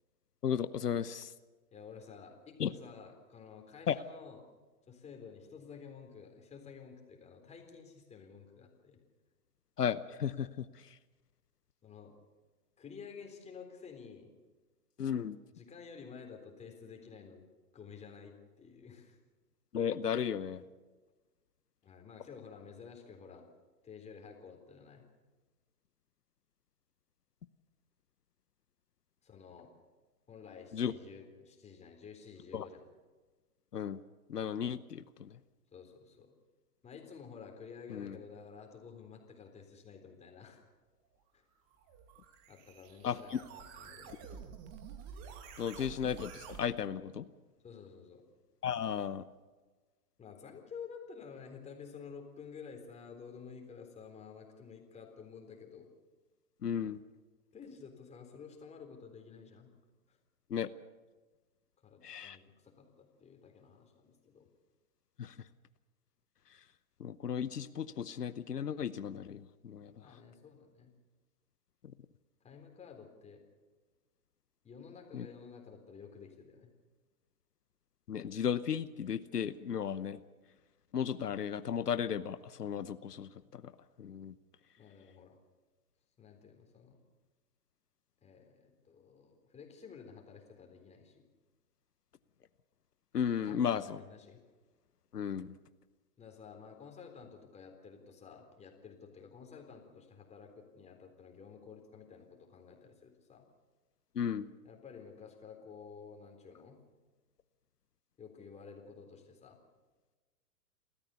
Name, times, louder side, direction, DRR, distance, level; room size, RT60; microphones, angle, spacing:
voice 1, 0.4-1.3 2.6-2.7 3.9-4.0 9.8-10.7 15.0-15.4 19.7-20.6 30.7-30.9 32.5-32.6 33.7-34.0 34.3-35.3 37.9-38.2 43.0-43.4 45.6-47.2 48.6-49.3 56.6-57.0 60.5-60.7 62.0-62.4 65.2-65.3 67.0-69.9 75.1-75.3 78.1-80.2 80.9-83.7 84.0-84.3 93.1-94.0 95.1-95.5 104.1-104.5, left 8 dB, 85° left, 13 dB, 1.0 m, -35 dB
voice 2, 1.7-4.4 4.9-9.0 11.8-12.1 12.8-14.3 15.5-17.4 17.7-19.2 21.8-23.4 23.8-25.0 29.2-29.7 30.3-32.8 35.7-36.3 36.8-40.6 41.3-41.4 42.5-44.2 47.6-48.2 50.2-55.9 57.5-59.7 60.1-60.2 61.8-64.5 70.0-70.9 72.4-73.4 74.6-76.7 84.8-85.4 86.2-87.0 88.2-91.2 93.4-94.4 96.2-103.4 104.6-106.8 108.2-109.6, left 6 dB, 15° left, 3 dB, 3.8 m, -51 dB
sound 1, 41.7-46.6, right 7 dB, 30° right, 2.4 m, -50 dB
29.5 x 14.0 x 7.0 m, 1.3 s
hypercardioid pair, 125°, 46 cm